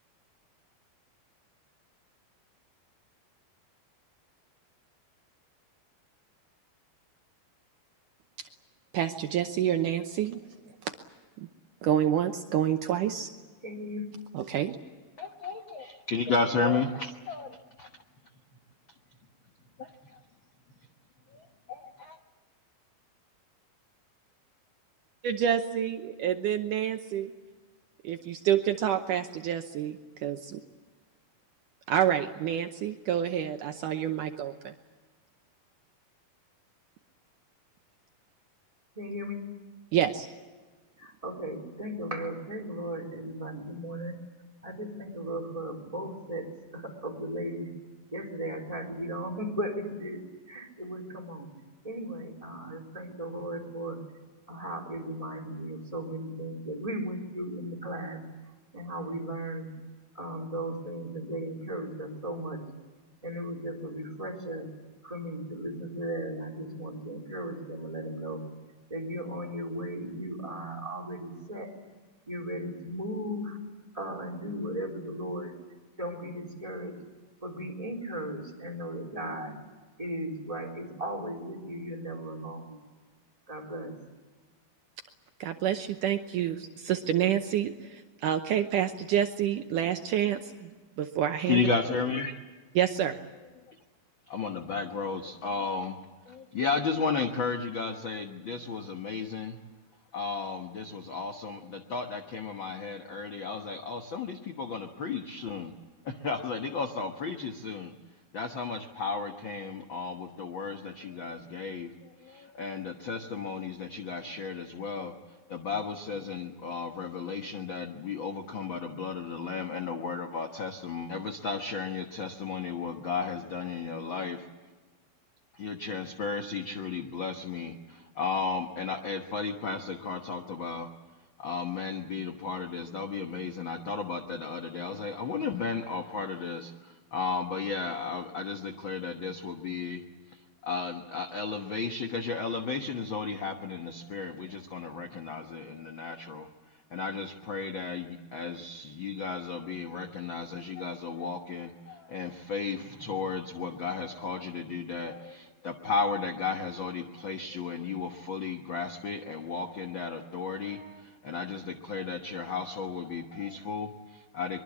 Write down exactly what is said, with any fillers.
Pastor Jesse or Nancy? Going once, going twice? Okay. Can you guys hear me? Jesse, and then Nancy. If you still can talk, Pastor Jesse, because... All right, Nancy, go ahead. I saw your mic open. Can you hear me? Yes. Okay, thank the Lord. Praise the Lord, everybody. Good morning. I just thank the Lord for both sets of the ladies. Yesterday I tried to get on, but it, it, it wouldn't come on. Anyway, uh, I thank the Lord for uh, how it reminded me of so many things that we went through in the class and how we learned um, those things that they encouraged us so much. And it was just a refresher for me to listen to that, and I just want to encourage them and let them know that you're on your way, you are already set, you're ready to move uh, and do whatever the Lord. Don't be discouraged, but be encouraged and know that God is right. It's always with you. You're never alone. God bless. God bless you. Thank you, Sister Nancy. Okay, Pastor Jesse, last chance before I hand it. Can you guys hear me? Yes, sir. I'm on the back roads. Um, yeah, I just want to encourage you guys. Say this was amazing. Um, this was awesome. The thought that came in my head earlier, I was like, oh, some of these people are going to preach soon. I was like, they're going to start preaching soon. That's how much power came um, with the words that you guys gave and the testimonies that you guys shared as well. The Bible says in uh, Revelation that we overcome by the blood of the Lamb and the word of our testimony. Never stop sharing your testimony of what God has done in your life. Your transparency truly blessed me. Um, and, I, and funny, Pastor Carr talked about uh, men being a part of this. That would be amazing. I thought about that the other day. I was like, I wonder if men are part of this. Um, but yeah, I, I just declared that this would be uh, uh, elevation, because your elevation is already happening in the spirit. We're just going to recognize it in the natural. And I just pray that as you guys are being recognized, as you guys are walking in faith towards what God has called you to do, that the power that God has already placed you in, you will fully grasp it and walk in that authority. And I just declare that your household will be peaceful. I declare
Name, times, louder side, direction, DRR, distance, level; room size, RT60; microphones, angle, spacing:
voice 1, 8.9-10.4 11.4-11.5 11.8-13.3 14.3-14.8 25.2-27.3 28.0-30.6 31.9-34.7 39.9-40.3 85.4-90.7 91.0-91.6 92.8-93.2, right 10 dB, 70° right, 6 dB, 2.2 m, -28 dB
voice 2, 13.6-14.1 39.0-39.4 41.0-44.3 44.6-47.8 48.1-51.5 51.8-54.0 54.5-58.2 58.7-59.7 60.1-62.6 63.2-64.7 65.0-68.4 68.9-71.8 72.3-73.6 73.9-75.5 76.0-77.0 77.4-79.6 80.0-82.8 83.5-84.0, right 1 dB, 10° right, 4 dB, 3.9 m, -36 dB
voice 3, 15.2-17.9 19.8-20.2 21.3-22.2 91.4-92.3 93.7-93.8 94.3-96.0 96.2-99.6 100.1-105.7 106.0-107.9 108.3-124.5 125.5-130.9 131.4-140.0 140.6-146.5 146.9-164.6, left 5 dB, 65° left, 5 dB, 1.2 m, -34 dB
24.0 x 23.0 x 8.6 m, 1.3 s
omnidirectional pair, 4.3 m